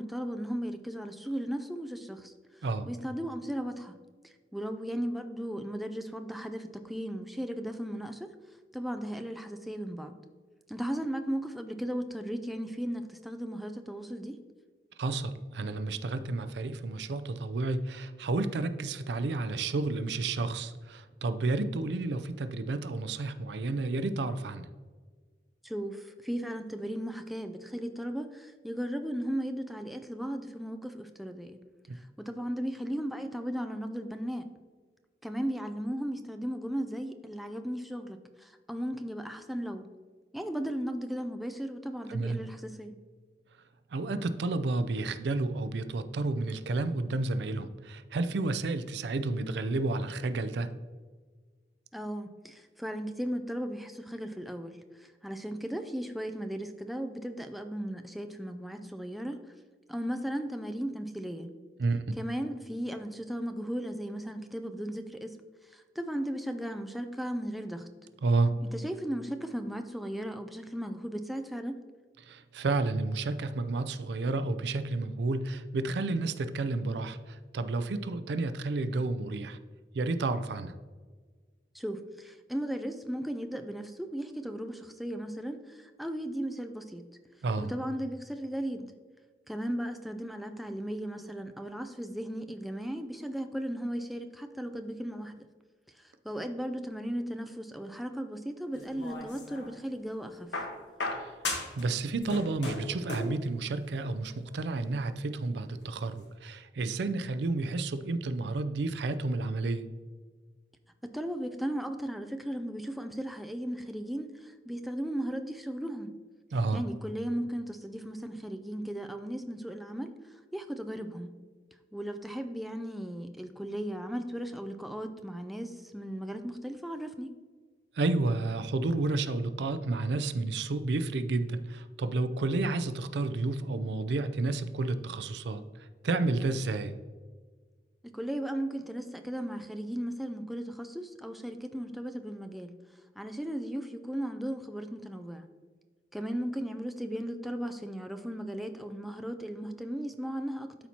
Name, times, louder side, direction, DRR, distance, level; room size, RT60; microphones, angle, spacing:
voice 1, 0.0-4.0 4.2-8.4 8.7-10.1 10.7-14.4 25.6-31.6 31.9-34.5 35.2-39.9 40.3-43.0 51.9-59.4 59.9-61.5 62.2-65.4 65.6-67.9 68.6-71.8 81.7-87.1 87.6-88.9 89.5-95.5 95.9-100.7 111.0-116.1 116.7-121.3 121.9-127.4 138.0-142.7 143.2-145.5 146.1-150.7, equal, ahead, 6 dB, 0.4 m, -36 dB
voice 2, 15.0-24.7 42.1-42.5 43.9-50.7 61.8-62.2 68.2-68.6 72.2-79.6 79.9-80.7 87.4-87.7 101.1-101.4 101.8-109.9 116.5-116.8 127.9-137.0, right 3 dB, 75° right, 11 dB, 0.4 m, -31 dB
sound 1, 98.7-99.7 100.5-101.9 102.1-103.4 104.5-104.6, left 2 dB, 90° left, 1.4 m, -36 dB
12.5 x 4.3 x 2.8 m, 1.5 s
head